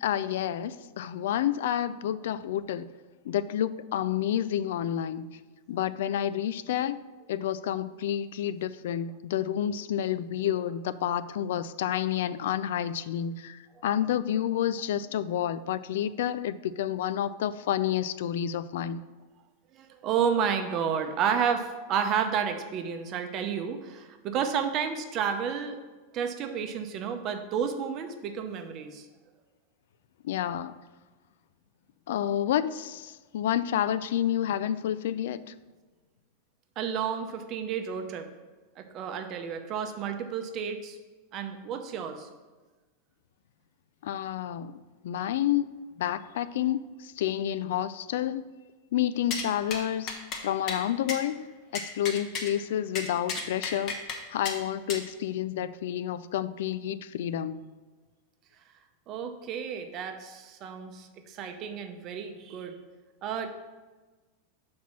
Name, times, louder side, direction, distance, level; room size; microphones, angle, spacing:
voice 1, 0.0-2.9 3.2-5.4 5.7-7.0 7.3-19.0 30.2-30.8 32.1-35.5 44.0-45.7 46.0-48.5 48.9-50.1 50.4-53.9 54.3-57.6, left 10 dB, 75° left, 0.3 m, -29 dB
voice 2, 19.7-25.8 26.1-29.1 36.8-38.2 38.8-41.0 41.3-42.3 53.3-53.5 59.1-62.8 63.2-63.5, right 7 dB, 35° right, 0.7 m, -31 dB
sound 1, 49.3-49.5 49.7-49.8 50.1-50.4 50.7-50.8 51.1-51.2 51.7-52.5 52.9-54.2 54.4-54.6 54.9-55.0, left 4 dB, 40° left, 1.1 m, -33 dB
6.1 x 4.3 x 6.0 m
supercardioid pair, 150°, 0 cm